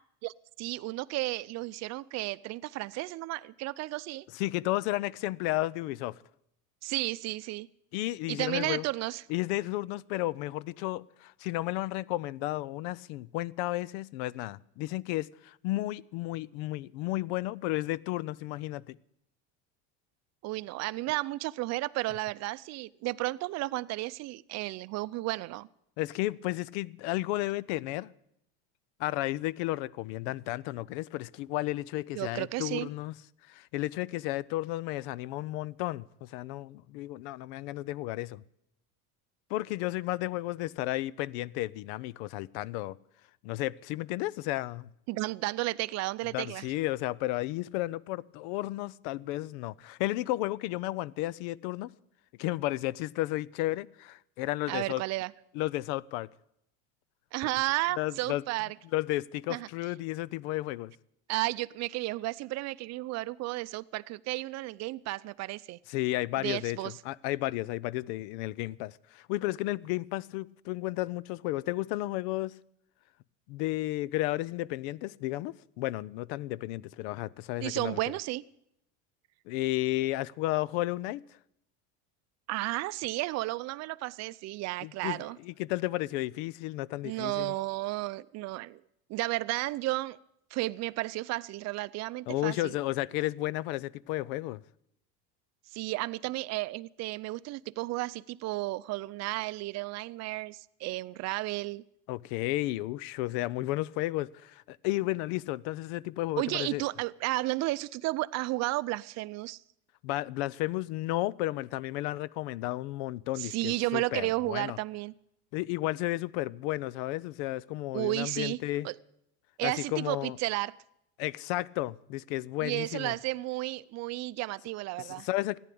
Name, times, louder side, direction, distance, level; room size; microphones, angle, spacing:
voice 1, 0.2-4.3 6.8-7.7 8.3-9.2 20.4-25.7 32.2-32.9 45.1-46.6 54.7-55.3 57.3-58.7 59.5-59.7 61.3-65.8 66.4-66.9 77.6-78.4 82.5-85.4 87.0-88.8 89.1-90.2 90.5-92.7 95.7-101.8 106.4-109.6 113.4-115.1 117.9-118.6 118.8-118.9 119.6-120.7 122.6-125.3, right 19 dB, 50° right, 0.5 m, -33 dB
voice 2, 4.3-6.2 7.9-8.9 9.3-19.0 26.0-28.1 29.0-33.1 33.5-38.4 39.5-43.0 43.4-44.9 46.3-51.9 52.4-55.0 55.5-56.3 58.0-58.4 58.9-60.9 65.9-72.6 73.5-78.0 79.5-81.2 84.8-87.5 92.3-94.6 102.1-106.8 110.0-114.8 115.5-118.9 119.6-120.4 121.2-123.2 125.0-125.6, left 17 dB, 75° left, 0.6 m, -33 dB
14.5 x 10.0 x 8.5 m
supercardioid pair, 120°, 34 cm